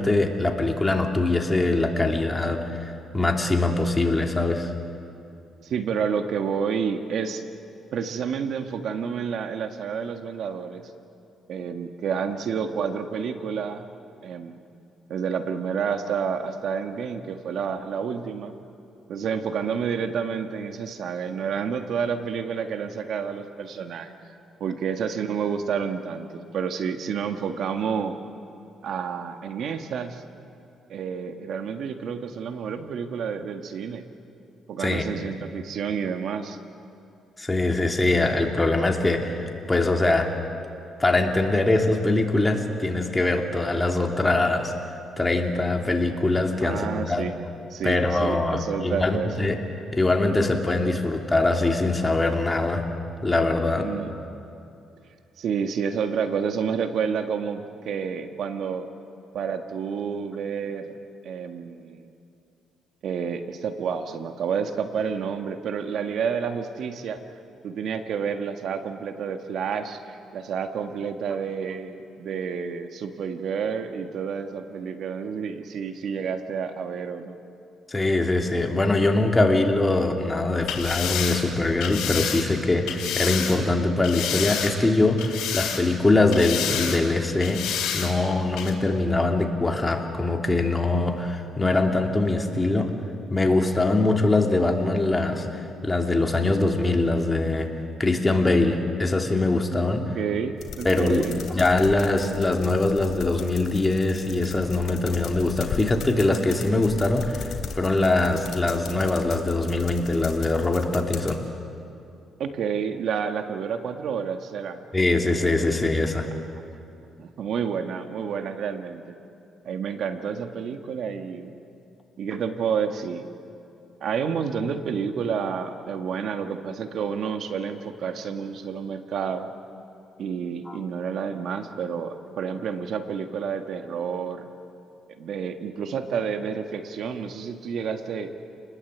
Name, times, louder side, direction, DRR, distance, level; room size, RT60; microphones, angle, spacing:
voice 1, 0.0-4.7 34.8-35.0 37.4-40.4 41.0-44.7 45.2-47.3 47.8-49.6 49.9-52.9 53.2-53.9 77.9-87.6 87.9-92.9 93.3-97.7 98.0-100.0 100.8-111.4 114.9-116.3 130.7-130.8, left 2 dB, 20° left, 3 dB, 2.9 m, -23 dB
voice 2, 5.6-7.4 7.9-10.8 11.5-13.9 14.2-14.6 15.1-18.5 19.1-24.1 24.6-28.2 28.8-30.2 30.9-34.0 34.7-36.6 46.6-47.4 47.7-49.5 53.8-54.2 55.4-58.9 59.3-60.9 61.3-62.1 63.0-67.2 67.6-77.4 100.0-101.4 112.4-114.8 117.2-119.2 119.7-121.5 122.2-123.3 124.0-129.5 130.2-134.5 135.2-138.3, right 6 dB, 70° right, 7 dB, 1.7 m, -29 dB
sound 1, 80.6-83.6 84.0-84.9 85.2-86.0 86.3-87.0 87.4-88.1 88.6-88.7, left 8 dB, 85° left, 4.0 m, -29 dB
sound 2, 100.6-111.4, left 6 dB, 65° left, 2.9 m, -38 dB
30.0 x 20.0 x 8.2 m, 2.6 s
cardioid pair, 90°, 0 cm